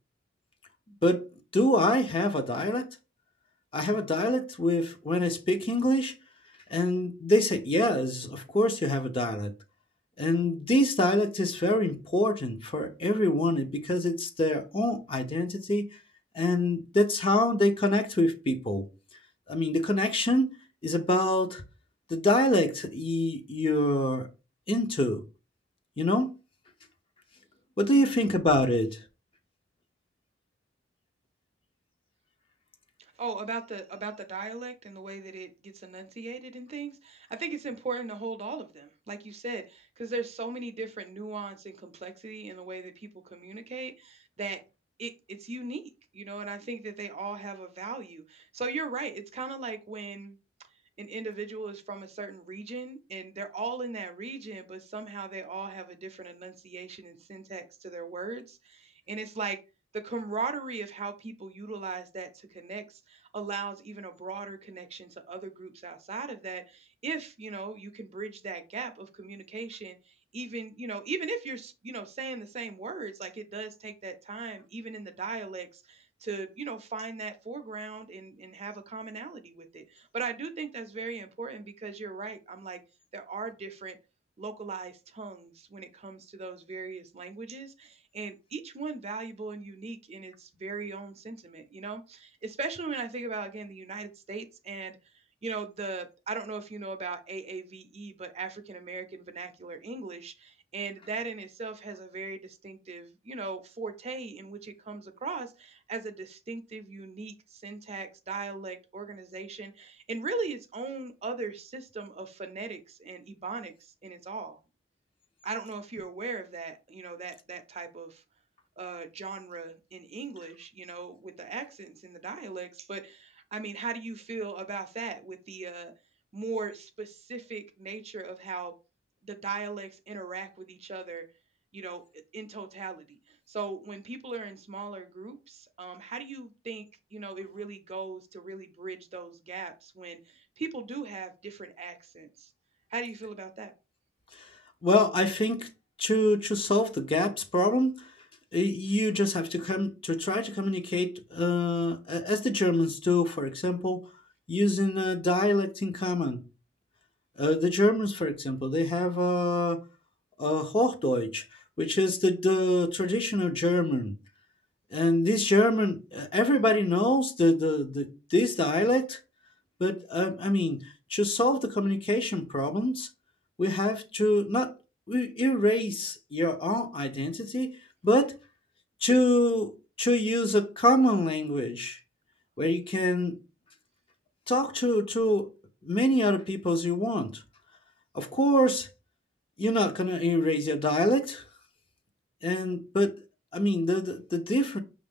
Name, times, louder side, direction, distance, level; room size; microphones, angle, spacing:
voice 1, 1.5-2.9 3.7-6.1 6.7-9.5 10.2-15.9 16.3-18.8 19.5-20.5 20.8-21.6 22.1-24.3 24.7-25.2 26.0-26.3 27.8-29.0 144.8-145.7 146.0-147.9 148.5-154.0 154.5-156.4 157.4-159.8 160.4-161.4 161.8-164.1 164.9-169.2 169.8-170.8 171.1-173.1 173.6-174.7 175.1-177.7 178.0-178.3 179.0-179.7 180.0-182.0 182.6-183.4 184.5-185.5 185.8-187.3 188.1-188.9 189.6-191.4 192.4-193.1 193.5-194.8, left 1 dB, 30° left, 0.6 m, -26 dB
voice 2, 27.9-28.3 33.2-44.6 45.0-45.8 46.1-50.4 51.0-59.6 59.9-82.8 83.1-84.0 84.4-95.0 95.4-114.6 115.4-118.2 118.8-125.9 126.3-128.7 129.2-131.3 131.7-132.0 132.3-142.5 142.9-143.7, right 4 dB, 35° right, 0.5 m, -38 dB
6.0 x 2.5 x 3.5 m
head